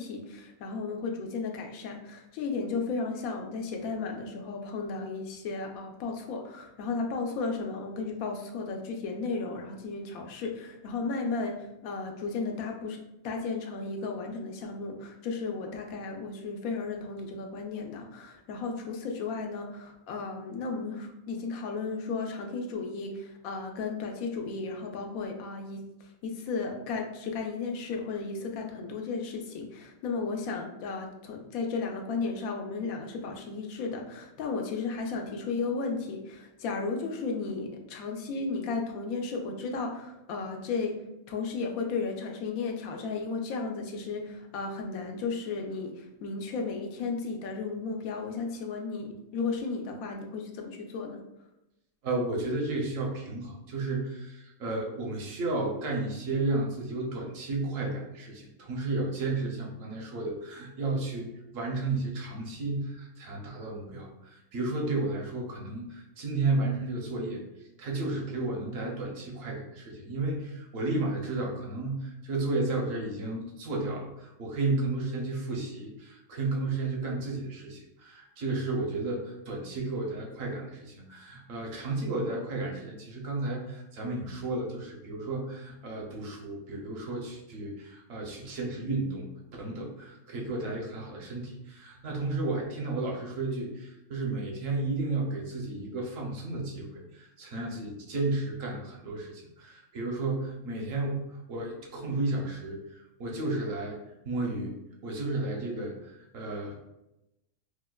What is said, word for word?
题，然后我们会逐渐的改善。这一点就非常像我们在写代码的时候碰到一些呃报错，然后它报错了什么，我们根据报错的具体的内容，然后进行调试，然后慢慢呃逐渐的搭布搭建成一个完整的项目。这是我大概我是非常认同你这个观点的。然后除此之外呢，呃，那我们已经讨论说长期主义，呃，跟短期主义，然后包括啊、呃、一一次干只干一件事，或者一次干很多件事情。那么我想，呃，从在这两个观点上，我们两个是保持一致的。但我其实还想提出一个问题：假如就是你长期你干同一件事，我知道，呃，这。同时也会对人产生一定的挑战，因为这样子其实呃很难，就是你明确每一天自己的任务目标。我想请问你，如果是你的话，你会去怎么去做呢？呃，我觉得这个需要平衡，就是，呃，我们需要干一些让自己有短期快感的事情，同时也要坚持，像我刚才说的，要去完成一些长期才能达到的目标。比如说对我来说，可能今天完成这个作业，它就是给我能带来短期快感的事情，因为我立马就知道，可能这个作业在我这儿已经做掉了，我可以用更多时间去复习，可以用更多时间去干自己的事情。这个是我觉得短期给我带来快感的事情。呃，长期给我带来快感的事情，其实刚才咱们已经说了，就是比如说，呃，读书，比如说去去呃去坚持运动等等，可以给我带来一个很好的身体。那同时我还听到我老师说一句，就是每天一定要给自己一个放松的机会，才能让自己坚持干很多事情。比如说每天我空出一小时，我就是来摸鱼，我就是来这个呃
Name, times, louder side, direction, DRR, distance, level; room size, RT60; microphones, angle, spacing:
voice 1, 0.0-11.6 11.8-41.0 41.3-51.2, left 4 dB, 80° left, 3 dB, 1.0 m, -34 dB
voice 2, 52.0-61.3 61.5-67.4 67.8-101.2 101.5-104.0 104.2-104.7 105.0-106.8, right 2 dB, 70° right, 0 dB, 1.1 m, -33 dB
4.8 x 2.1 x 2.2 m, 0.92 s
omnidirectional pair, 1.5 m